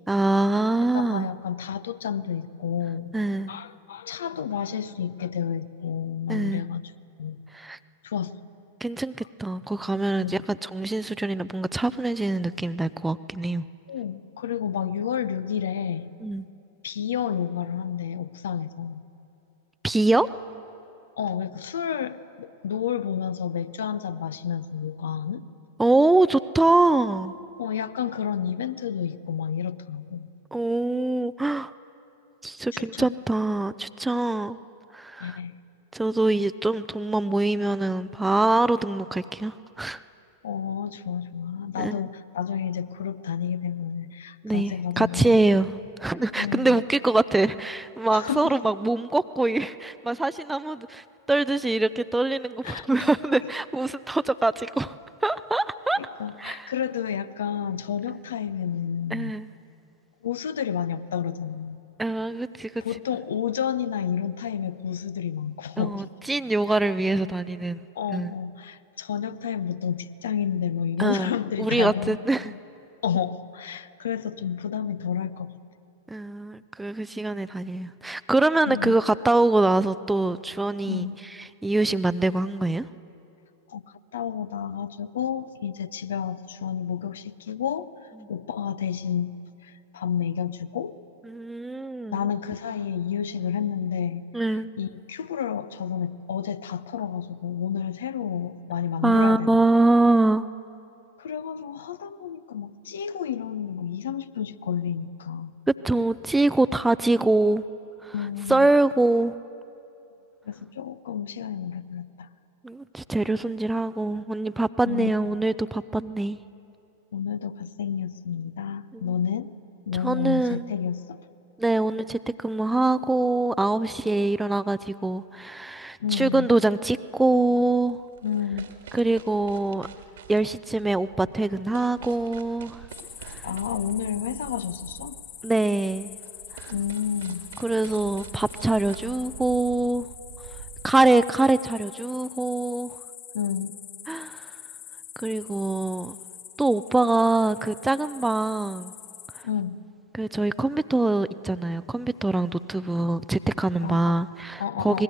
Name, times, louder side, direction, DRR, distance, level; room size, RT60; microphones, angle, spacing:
voice 1, 0.1-1.3 3.1-3.5 6.3-6.6 7.5-7.8 8.8-13.6 16.2-16.5 19.8-20.3 25.8-27.3 30.5-31.7 32.4-34.6 34.9-35.4 35.9-40.0 41.8-42.0 44.4-54.9 55.2-56.0 56.4-56.7 59.1-59.5 62.0-62.7 65.8-67.8 68.1-68.3 71.0-71.3 71.6-72.5 76.1-81.1 81.6-82.9 91.3-92.3 94.3-94.7 99.0-100.5 105.8-107.6 108.0-108.1 108.5-109.3 112.6-116.4 118.9-119.1 120.0-120.7 121.6-128.0 128.9-129.9 130.3-132.8 133.3-133.5 135.4-136.1 136.6-136.7 137.6-140.1 140.8-143.0 144.1-144.5 145.2-146.2 146.6-148.9 150.1-155.0, right 2 dB, 5° right, 15 dB, 0.6 m, -24 dB
voice 2, 0.9-3.1 3.5-6.9 7.2-7.4 8.0-8.3 10.2-10.4 13.9-16.1 16.8-19.0 21.2-25.4 27.6-30.3 32.7-33.1 35.2-35.5 40.4-45.4 46.4-46.8 48.1-48.6 52.6-52.9 53.4-53.5 56.0-59.4 60.2-61.8 62.8-66.0 66.7-66.8 67.9-72.6 73.0-75.5 78.7-79.0 80.8-81.2 83.7-83.8 84.1-87.9 88.3-89.3 89.6-91.0 92.1-94.3 94.8-99.6 101.2-105.5 108.1-108.7 110.4-112.3 114.9-115.1 117.1-119.5 119.9-121.3 126.0-126.5 128.2-128.7 133.4-135.2 136.7-137.4 143.3-143.7 149.4-149.8 153.8-154.2 154.6-155.0, left 8 dB, 65° left, 14 dB, 0.8 m, -30 dB
sound 1, 127.6-141.1, right 8 dB, 65° right, 2.1 m, -45 dB
sound 2, 132.9-149.4, left 10 dB, 35° left, 1.6 m, -44 dB
25.0 x 21.0 x 8.1 m, 2.7 s
figure-of-eight pair, 95°, 0 cm